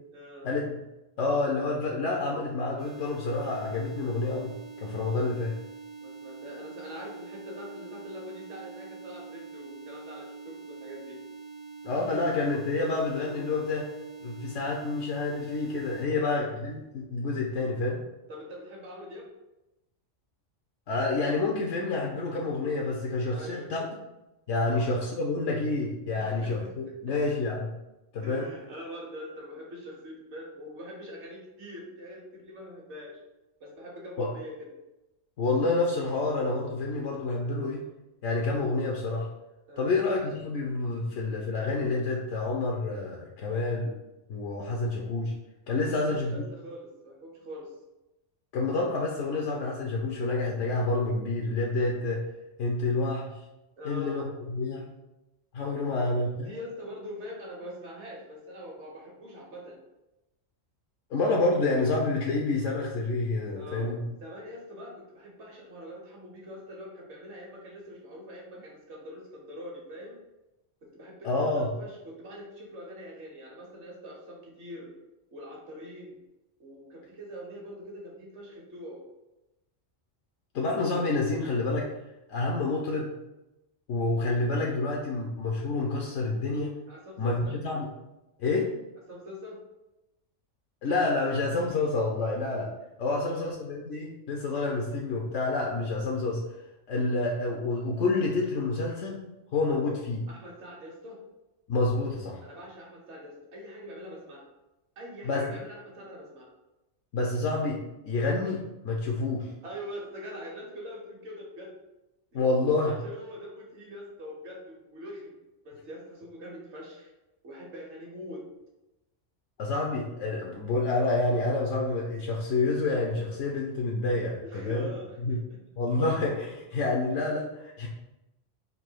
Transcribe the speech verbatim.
قالت اه اللي هو الف... لا عملت معاه دويتو، انا بصراحه عجبتني الاغنيه قوي، كان في رمضان اللي فات. ما سمعتها، انا س... انا عارف الحته بتاعت اللي ساعه اللمه دي بتاع انها كانت طالعه ترند والكلام ده على تيك توك والحاجات دي. اه انا كانت هي بقى بتغني اللي هو بتاع في ساعات مش عارف ايه كده، هي بقى الجزء التاني فاهم. طب انت بتحب عمرو دياب؟ آه يعني ممكن فهمني احب له كام اغنيه، بس كشخصيه بتاعته يعني شخصيه بقول لك ايه يعني شخصيه ماشي يعني انت فاهم. انا برضه يا اسطى ما بحبش شخصيته فاهم، وما بحبش اغانيه كتير، في اغاني كتير ليه ما بحبهاش، بس بحب كام و- اغنيه كده. والله نفس الحوار، انا برضه فهمني برضه بحب له ايه يعني كام اغنيه بصراحه. طب ايه رايك يا صاحبي في ال- في الاغاني اللي هي بتاعت عمر آه، كمال وحسن شاكوش؟ كان ما لسه حسن بحبهمش يا شاكوش اسطى خالص، ما بحبهمش خالص. كان مطلع بس اغنيه صاحبي حسن شاكوش ونجحت نجاح برضه كبير، اللي هي بدايه انت الوحش اللي ما اه بتريح عمره ما دي عملتها. يا اسطى برضه فاهم، انا ما بسمعهاش بس انا ما ما بحبوش عامه. ما انا برضه يعني صاحبي بتلاقيه بيصرخ صريخ كده اه فاهمني. زمان يا اسطى بقى كنت بحب بعشق مهرجانات حمو بيكا يا اسطى، اللي هو كان بيعملها ايام ما كان لسه مش معروف، ايام ما كان اسكندراني اسكندراني فاهم. كنت بحب الحوار ده اه فشخ، كنت بقعد اكتشف له اغاني اغاني يعني مثلا يا اسطى اخصام كتير والعنترين، وكان في كذا اغنيه برضو كده جامدين فشخ بتوعه. طب احنا صاحبي ناسين خلي بالك اهم مطرب، وخلي بالك دلوقتي م- مشهور ومكسر الدنيا عصام وما صاصا. فيش صاحبي. ايه؟ عصام صاصا. لا لا مش عصام صوصه والله، لا لا هو عصام امال. صوصه فهمت ايه لسه طالع من السجن وبتاع، لا مش عصام صوصه. ال... و- وكل تتر مسلسل هو موجود فيه. احمد سعد يا اسطى. مظبوط يا صاحبي. انا بعشق احمد سعد يا اسطى، اي حاجه بيعملها بسمعها، اي حاجه بس بيعملها احمد سعد انا بسمعها. بس صاحبي يغني ما تشوفوش. ايوه يا اسطى جدع، الناس كلها بتقول كده بجد. والله عشان هو دمه تقيل يا اسطى وبجد ورخم، بس يا اسطى صوته جامد فشخ، وبحب اغانيه موت. يا صاحبي بقول انا يعني انا صاحبي شخصيته يعني شخصيه بنت متضايقه انت فاهم. والله يعني لا لا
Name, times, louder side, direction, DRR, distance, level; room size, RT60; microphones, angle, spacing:
voice 1, 0.1-0.5 6.0-11.2 16.1-16.6 18.3-19.3 23.3-23.9 24.6-24.9 26.1-26.7 27.1-27.2 28.2-33.2 33.6-34.7 39.7-40.0 45.6-47.7 53.8-54.3 55.7-59.8 63.5-70.2 70.8-74.9 75.3-76.2 76.6-79.0 86.9-87.8 89.1-89.6 93.1-93.5 100.3-101.2 102.4-104.5 105.0-106.5 109.6-111.7 112.3-112.4 112.8-115.4 115.6-117.1 117.4-118.4 124.4-125.6, equal, 65° right, -3 dB, 1.4 m, -43 dB
voice 2, 1.2-5.5 11.8-13.9 14.2-18.0 20.9-23.9 24.5-27.7 28.1-28.5 34.2-34.3 35.4-37.8 38.2-39.3 39.8-43.9 44.3-45.3 45.7-46.4 48.5-52.2 52.6-53.3 53.8-54.8 55.5-56.5 61.1-64.0 71.2-71.7 80.5-81.9 82.3-83.1 83.9-86.7 87.2-87.9 88.4-88.7 90.8-92.7 93.0-96.4 96.9-99.2 99.5-100.3 101.7-102.4 105.2-105.4 107.1-109.5 112.3-113.0 119.6-124.9 125.2-125.4 125.8-127.9, left 3 dB, 80° left, -1 dB, 1.0 m, -28 dB
sound 1, 2.8-16.0, right 4 dB, 50° left, 0.7 m, -45 dB
4.0 x 2.6 x 4.5 m, 0.97 s
omnidirectional pair, 1.3 m